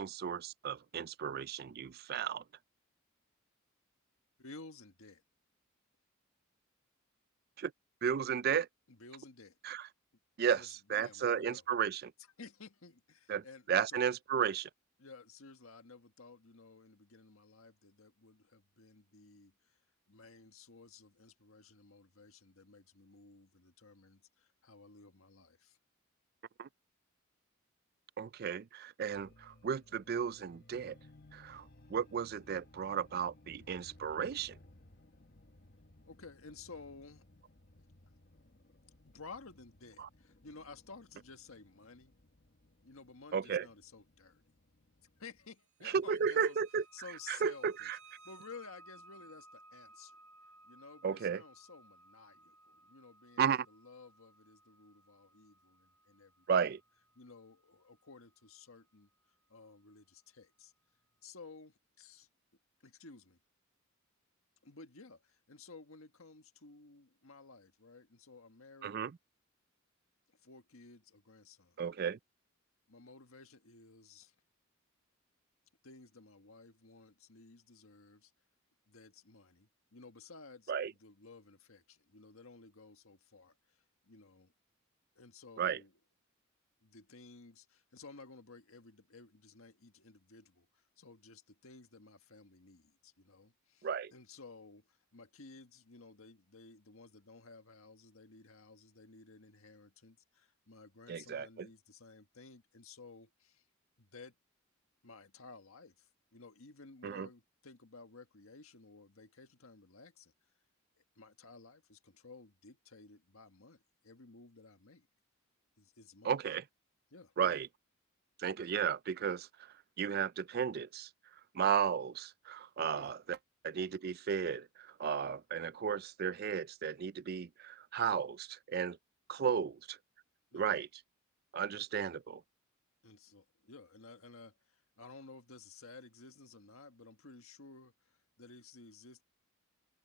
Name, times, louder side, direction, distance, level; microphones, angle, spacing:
voice 1, 0.0-2.4 7.6-7.7 8.0-8.7 9.6-9.8 10.4-12.1 13.3-14.7 26.6-26.7 28.2-30.9 31.3-31.6 31.9-34.6 40.0-40.1 43.3-43.7 45.9-46.8 47.3-48.0 51.0-51.4 53.4-53.7 56.5-56.8 68.8-69.1 71.8-72.2 80.7-80.9 85.6-85.8 93.8-94.1 101.1-101.7 107.0-107.3 116.2-116.6 117.4-117.7 118.4-119.5 120.0-121.1 121.6-123.4 123.6-124.7 125.0-129.0 129.3-129.7 130.5-130.9 131.5-132.4, right 7 dB, 45° right, 0.4 m, -34 dB
voice 2, 4.4-5.2 8.9-9.6 10.5-11.6 12.4-14.0 15.0-19.8 20.1-25.8 36.1-37.2 39.1-42.1 42.8-44.4 45.2-46.6 46.9-48.0 48.2-50.2 50.6-56.4 57.1-59.1 59.5-60.7 61.2-62.3 62.8-63.4 64.6-69.0 70.4-71.8 72.9-74.3 75.8-78.3 78.9-83.8 84.1-84.5 85.1-85.9 86.8-103.6 104.0-104.3 105.0-110.3 111.1-115.1 115.8-116.4 117.1-117.3 122.9-123.1 129.4-129.6 130.5-130.6 133.0-139.2, left 4 dB, 80° left, 1.6 m, -55 dB
sound 1, 29.1-45.5, left 1 dB, 45° left, 1.3 m, -62 dB
sound 2, 46.2-58.7, right 2 dB, 85° right, 5.4 m, -61 dB
head